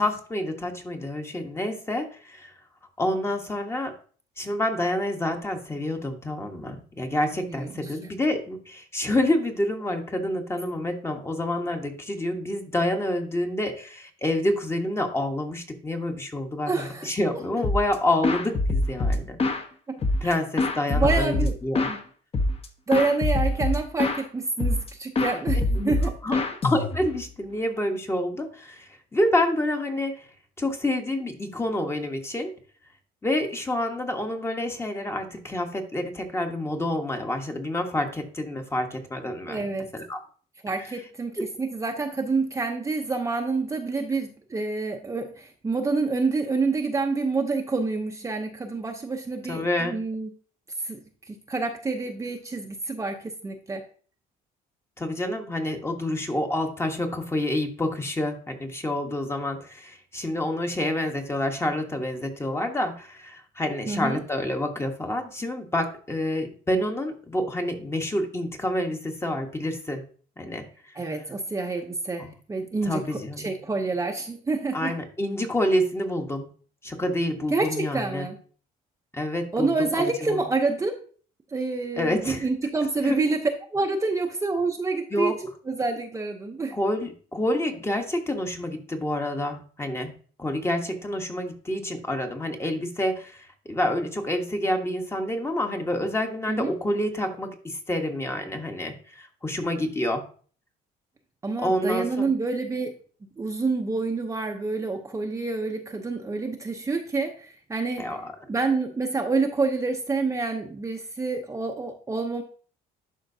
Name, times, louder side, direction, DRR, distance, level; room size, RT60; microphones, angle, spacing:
voice 1, 0.0-2.5 3.0-3.9 4.4-19.4 20.2-21.3 21.6-21.9 25.8-25.9 26.2-30.3 30.6-32.5 33.2-39.6 39.9-40.2 49.5-50.0 55.0-70.0 70.4-71.0 72.2-72.3 72.8-73.6 74.7-76.5 76.8-78.3 79.1-80.4 82.0-82.5 83.0-83.2 85.1-85.4 86.7-90.1 90.4-100.2 101.6-102.3 108.0-108.3, left 1 dB, 15° left, 4 dB, 1.1 m, -28 dB
voice 2, 7.5-8.0 16.7-17.1 19.9-20.0 20.2-20.4 20.9-21.6 21.9-22.0 22.9-26.1 39.5-39.9 40.6-50.3 50.8-51.0 51.2-53.8 63.9-64.2 70.9-74.9 77.5-78.4 79.5-81.0 81.5-83.4 83.7-85.3 85.7-86.8 96.5-96.7 101.4-102.9 103.4-108.2 108.5-112.4, right 3 dB, 20° right, 3 dB, 0.7 m, -27 dB
sound 1, 17.6-17.9 18.2-19.6 20.0-22.0 22.3-22.7 22.9-24.2 24.6-24.9 25.1-27.2, left 2 dB, 35° left, 1.0 m, -24 dB
11.0 x 4.4 x 2.7 m, 0.43 s
cardioid pair, 110°, 17 cm